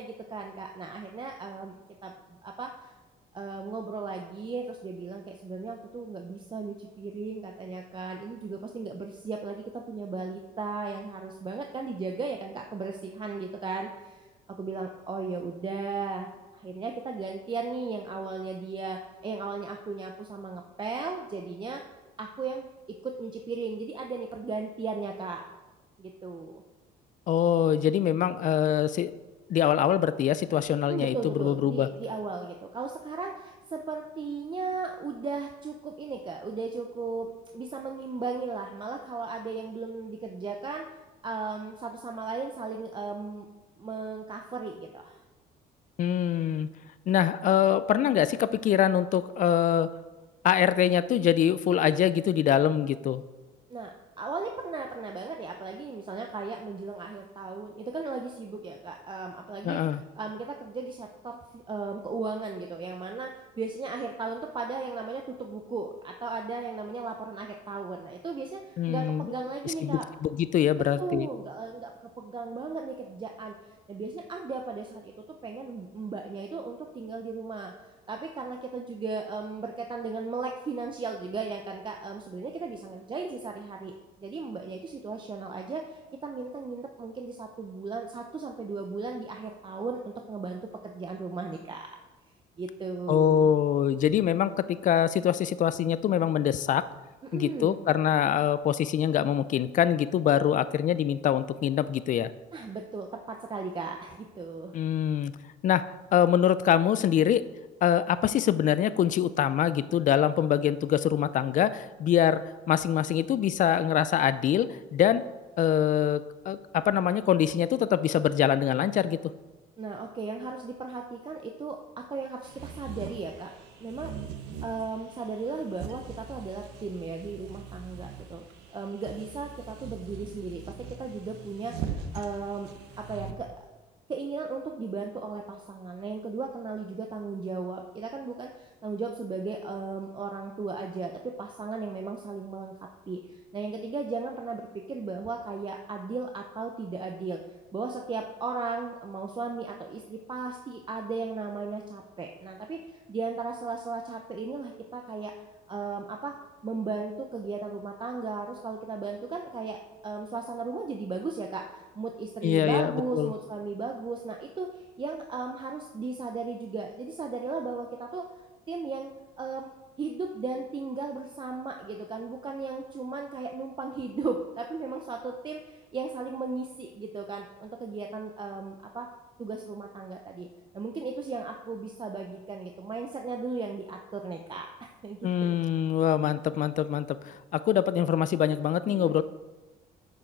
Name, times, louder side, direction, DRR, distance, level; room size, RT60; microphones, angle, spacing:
voice 1, 0.0-1.7 2.0-2.1 2.4-2.9 3.3-21.8 22.2-25.4 26.0-26.6 30.9-40.8 41.2-43.5 43.8-45.2 53.7-70.1 70.7-75.1 75.4-77.7 78.1-83.9 84.2-92.0 92.6-93.5 97.2-97.8 102.5-104.7 119.8-123.5 123.8-124.1 124.6-128.4 128.7-130.7 131.0-132.7 133.0-133.5 134.1-142.7 143.1-147.4 147.7-155.3 155.7-156.4 156.6-168.3 168.7-169.1 169.4-169.7 170.0-179.1 179.4-180.5 180.7-185.6 188.9-189.2, right 4 dB, 30° right, 3 dB, 0.7 m, -36 dB
voice 2, 27.3-29.1 29.5-31.9 46.0-46.7 47.1-49.9 50.4-53.2 59.6-60.0 68.8-69.3 69.8-71.3 93.1-96.9 97.3-102.3 104.7-105.3 105.6-105.8 106.1-107.4 107.8-112.4 112.7-115.2 115.6-119.2 162.4-163.3 185.2-189.2, left 10 dB, 50° left, 15 dB, 0.5 m, -24 dB
sound 1, 122.4-133.3, right 7 dB, 90° right, 0.9 m, -41 dB
10.5 x 6.3 x 4.6 m, 1.2 s
cardioid pair, 110°, 17 cm